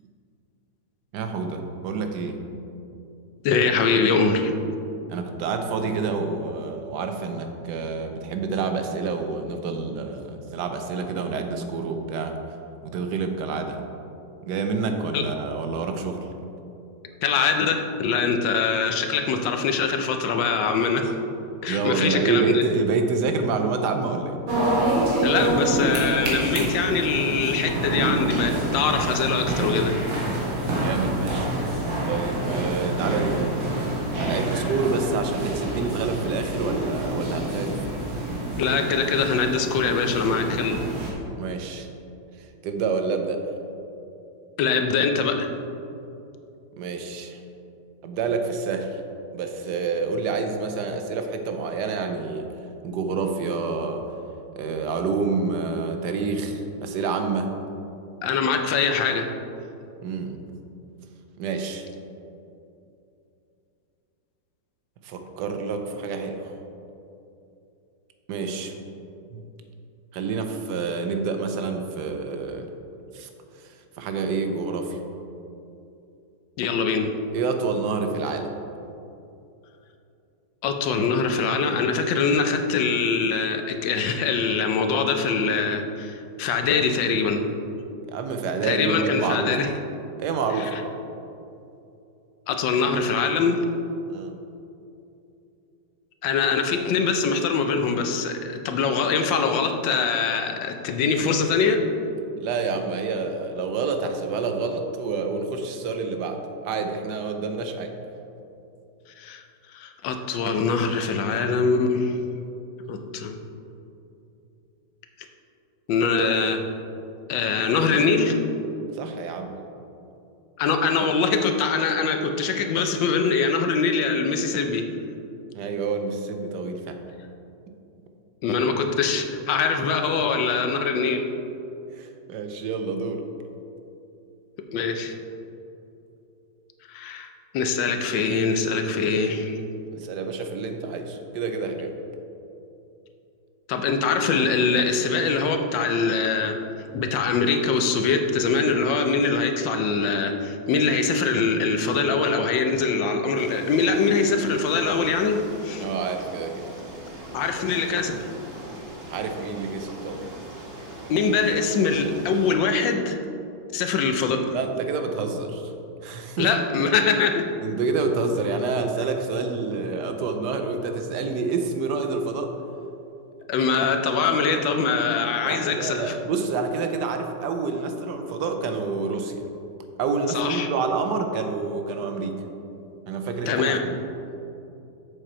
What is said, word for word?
يا حودة بقول لك ايه. ايه يا حبيبي امر. انا كنت قاعد فاضي كده و... وعارف انك آه، بتحب تلعب اسئله ونفضل آه، نلعب اسئله كده ونعد سكور وبتاع وتتغلب كالعاده. جايه منك ولا ولا وراك شغل؟ كالعادة. لا انت شكلك ما تعرفنيش اخر فترة بقى يا عمنا. يا مفيش ولا ايه، الكلام بقيت ده. بقيت تذاكر معلومات عامه ولا ايه؟ لا بس آه، نميت يعني الحتة دي عندي بقت تعرف اسئلة اكتر وكده. جامد ماشي. طيب آه، تعالى نبدأ. هنعد سكور بس عشان نحسب مين اتغلب في الاخر ولا ولا هنخاف؟ لا كده كده هنعد سكور يا باشا، انا معاك يلا. ماشي. تبدا ولا ابدا؟ لا ابدأ انت بقى. ماشي. أبدأ لك في السهل بس آه، قول لي عايز مثلا أسئلة في حتة معينة يعني جغرافيا، آه، علوم، آه، تاريخ، أسئلة عامة. انا معاك في اي حاجة. مم. ماشي. أفكر لك في حاجة حلوة. ماشي. خلينا في آه، نبدأ مثلا في في حاجة إيه جغرافيا. يلا بينا. إيه أطول نهر في العالم؟ اطول نهر في العالم، انا فاكر ان انا خدت ال- الموضوع ده في ال- في اعدادي تقريبا. يا عم في إعدادي تقريبا إيه كان في اعدادي. معروفة. إيه معروفة. اطول نهر في العالم. مم. انا انا في اتنين بس محتار ما بينهم بس. طب لو غ... ينفع لو غلط آه، تديني فرصة تانية. لا يا عم، هي لو غلط هحسبها لك غلط و- ونخش السؤال اللي بعده عادي، احنا ما قدامناش حاجة. اطول نهر في العالم. أط... ن... آه، نهر النيل. صح يا عم. انا انا والله كنت انا انا كنت شاكك بس ما بين يا نهر النيل يا الميسيسيبي. ايوه هو المسيسيبي طويل فعلا. ما انا ما كنتش عارف بقى هو ولا نهر النيل. ماشي يلا دورك. ماشي. نسألك في ايه نسألك في ايه. اسأل يا باشا في اللي انت عايزه، كده كده هجاوب. طب انت عارف ال- ال- السباق اللي هو بتاع ال- بتاع امريكا والسوفييت زمان، اللي هو مين اللي هيطلع ال- مين اللي هيسافر ال- الفضاء الاول او هينزل على القمر، مين لا مين هيسافر الفضاء الاول يعني. اه عارف كده كده. عارف مين اللي كسب؟ عارف مين اللي كسب طبعا. مين بقى اسم الاول واحد سافر للفضاء؟ لا انت كده بتهزر. لا ما انت كده بتهزر، يعني انا هسألك سؤال اطول نهر وانت تسألني اسم رائد الفضاء. ما طب اعمل ايه، طب ما عايز لا لا اكسب. لا، بص انا كده كده عارف اول ناس طلعوا الفضاء كانوا روسيا. اول ناس صح. نزلوا على القمر كانوا كانوا امريكا. انا فاكر الكلام تمام. ده.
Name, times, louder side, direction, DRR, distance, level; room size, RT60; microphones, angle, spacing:
voice 1, 1.1-2.4 5.1-12.3 12.8-13.8 14.4-16.3 21.7-24.4 30.7-31.5 32.0-33.8 34.2-37.8 41.4-41.9 42.6-43.4 46.8-47.4 48.0-49.0 49.3-52.5 52.8-54.0 54.6-57.5 60.0-60.4 61.4-61.9 65.0-66.5 68.3-68.7 69.3-69.4 70.1-72.7 73.1-73.3 73.6-75.0 77.3-78.5 88.1-89.5 90.2-90.8 94.1-94.3 102.4-107.9 118.9-119.5 125.5-127.0 131.9-133.2 139.9-142.0 155.8-156.6 159.1-160.2 164.5-165.7 166.0-166.5 167.6-172.5 175.4-179.4 180.0-182.4 183.1-184.0, right 4 dB, 70° right, 6 dB, 1.3 m, -28 dB
voice 2, 3.4-4.5 15.1-15.2 17.2-21.2 21.6-22.6 25.2-30.0 38.6-40.9 44.6-45.5 58.2-59.3 76.6-77.1 80.6-87.5 88.6-89.7 90.6-90.8 92.5-93.6 96.2-101.8 109.2-109.4 109.7-112.1 112.9-113.4 115.9-116.6 117.3-118.4 120.6-124.9 128.4-131.2 134.7-135.2 136.9-137.3 137.5-139.6 143.7-146.6 146.9-155.9 157.3-158.3 161.1-163.2 163.7-164.4 166.4-167.5 173.5-176.2 180.3-180.7 183.5-183.8, left 5 dB, 85° left, 6 dB, 1.4 m, -23 dB
sound 1, 24.5-41.1, right 1 dB, 90° right, 2.1 m, -27 dB
sound 2, 153.3-162.5, right 1 dB, 40° right, 1.2 m, -41 dB
7.3 x 6.7 x 4.4 m, 2.7 s
omnidirectional pair, 2.0 m